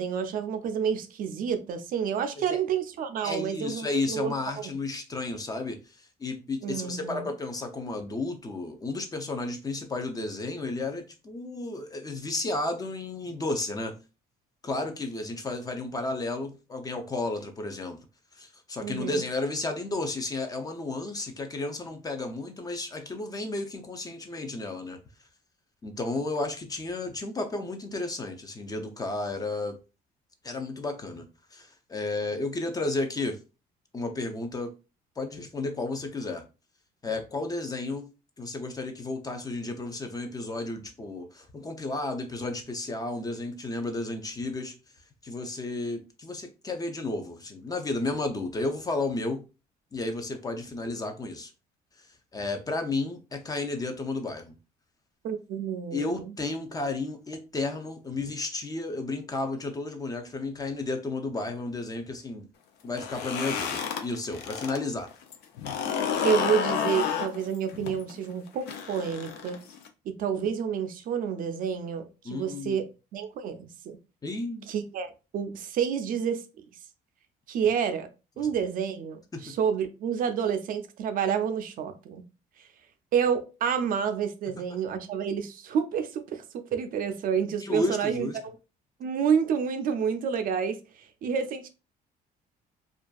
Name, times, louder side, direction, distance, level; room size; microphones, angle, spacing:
voice 1, 0.0-4.7 6.6-7.3 18.8-19.2 55.2-56.4 66.2-69.6 70.1-74.0 74.7-76.4 77.5-78.1 78.4-82.2 83.1-88.5 89.0-91.7, right 7 dB, 55° right, 0.4 m, -29 dB
voice 2, 3.2-14.0 14.6-18.0 18.3-25.0 25.8-29.8 30.4-31.3 31.5-33.4 33.9-34.7 35.2-36.4 37.0-38.1 38.4-44.7 45.2-49.4 49.9-51.5 52.3-54.5 55.9-62.5 62.8-65.1 72.2-72.8 74.2-74.7 78.4-78.5 79.3-79.6 87.6-88.4, left 2 dB, 20° left, 0.5 m, -32 dB
sound 1, 62.8-64.8 65.1-69.9, left 7 dB, 80° left, 0.4 m, -31 dB
2.5 x 2.3 x 2.3 m
cardioid pair, 110°, 17 cm